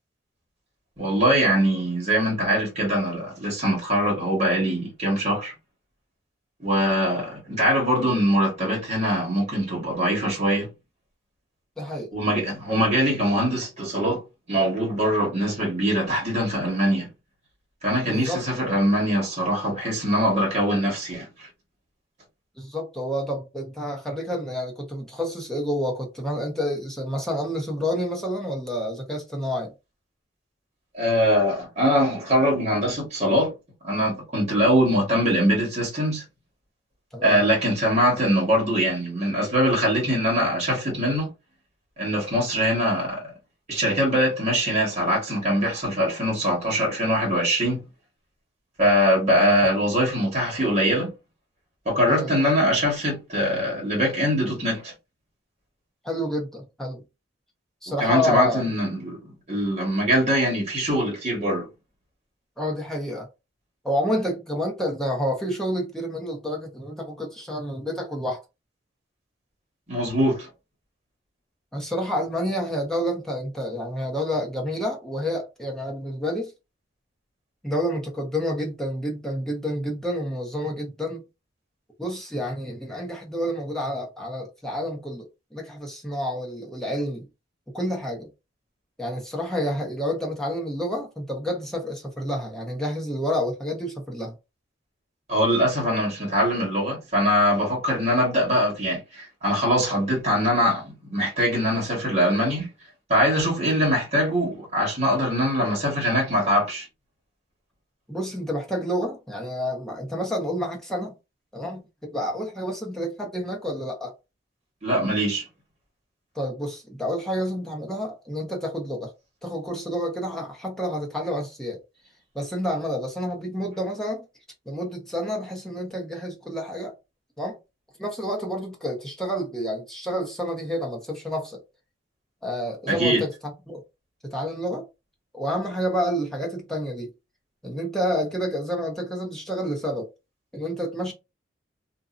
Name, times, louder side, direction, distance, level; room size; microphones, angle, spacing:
voice 1, 1.0-5.5 6.6-10.7 12.1-14.2 14.5-17.1 17.8-21.3 30.9-33.5 33.8-36.2 37.2-41.3 42.0-43.3 43.7-47.8 48.8-51.1 51.8-54.9 58.0-59.2 59.5-61.7 69.9-70.5 95.3-102.7 103.1-106.9 114.8-115.5 132.9-133.2, equal, 35° right, 1.4 m, -22 dB
voice 2, 11.8-12.1 18.0-18.4 22.6-29.7 37.1-37.4 52.1-52.5 56.0-57.0 57.8-58.8 62.6-63.3 63.8-68.4 71.7-76.5 77.6-81.2 82.0-87.3 87.7-88.3 89.0-94.3 108.1-111.1 111.5-114.1 116.3-119.1 119.4-121.8 122.3-124.2 124.7-126.9 127.4-127.6 128.0-131.6 132.4-133.8 134.2-134.8 135.3-137.1 137.6-140.1 140.5-141.1, equal, 5° left, 0.9 m, -29 dB
2.7 x 2.5 x 2.5 m
head